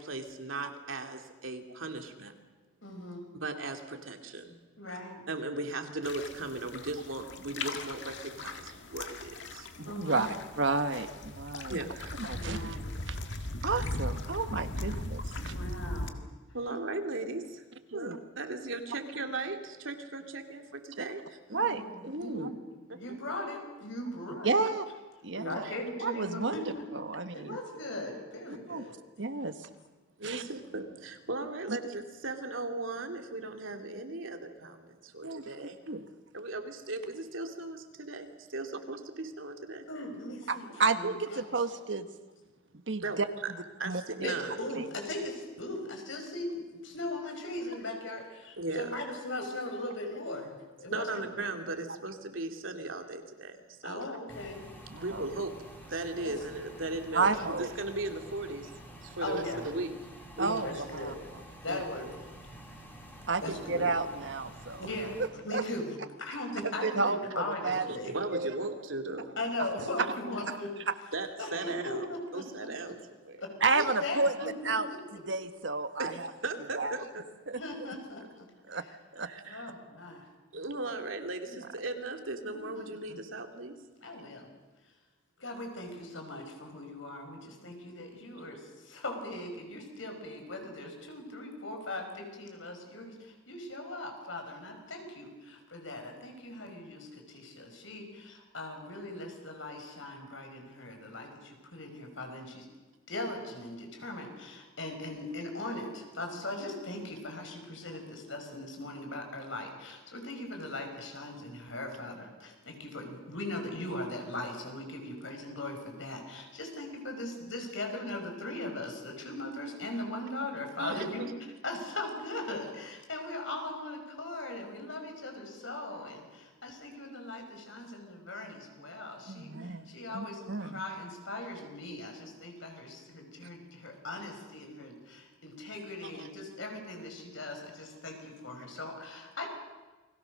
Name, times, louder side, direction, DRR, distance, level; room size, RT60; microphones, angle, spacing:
voice 1, 0.0-2.3 3.4-4.6 4.9-5.0 5.3-9.7 11.7-12.2 13.6-13.8 14.8-15.0 16.5-17.4 17.9-21.2 23.1-23.2 25.4-25.8 30.2-34.8 35.1-35.8 36.3-38.3 38.5-39.8 43.0-43.5 43.8-44.6 48.6-49.0 50.9-53.5 53.8-54.0 55.0-55.5 55.9-58.7 59.2-59.9 60.4-60.9 63.4-63.6 67.9-69.3 71.1-72.1 72.3-73.0 73.3-73.4 73.7-73.9 76.0-76.1 76.4-77.2 79.2-79.7 80.5-83.7 105.6-105.7 120.8-121.3 136.0-136.3, right 2 dB, 85° right, 4 dB, 2.6 m, -37 dB
voice 2, 2.8-3.3 4.8-5.3 9.8-10.3 12.3-12.8 15.4-16.2 21.5-24.6 25.4-26.9 27.3-28.9 39.9-41.4 44.2-51.1 53.8-54.6 56.2-56.3 59.2-59.6 60.4-61.2 61.6-62.1 63.4-63.9 64.8-68.1 69.4-70.7 71.4-72.7 73.4-73.5 74.0-75.0 77.5-78.4 78.7-78.9 79.5-80.2 81.5-81.6 82.5-82.9 84.0-84.5 85.4-102.7 103.1-121.3 121.6-139.5, left 2 dB, 80° left, 4 dB, 5.5 m, -39 dB
sound 1, 6.0-16.1, left 2 dB, 65° left, 1.8 m, -39 dB
voice 3, 9.8-10.3 10.6-11.8 12.2-12.8 13.1-13.2 13.6-15.2 17.9-18.2 21.0-21.1 21.5-22.5 24.4-24.9 25.2-25.6 26.0-26.5 27.0-27.6 28.5-28.8 29.2-29.6 30.2-30.4 35.2-35.4 35.9-36.1 40.5-42.1 42.9-43.3 43.8-44.3 54.9-55.2 57.1-57.7 60.4-61.1 61.7-61.8 63.3-64.9 65.5-65.6 66.8-67.8 68.3-68.5 70.1-70.2 70.4-70.6 70.9-71.0 73.6-74.3 74.6-74.9 75.3-76.3 76.7-76.9 77.5-77.6 78.7-78.8 79.1-79.3 83.1-83.2 129.3-130.8, right 3 dB, 65° right, 9 dB, 1.4 m, -31 dB
sound 2, 54.3-65.3, right 1 dB, 10° left, 3.4 m, -49 dB
29.0 x 21.5 x 6.5 m, 1.2 s
head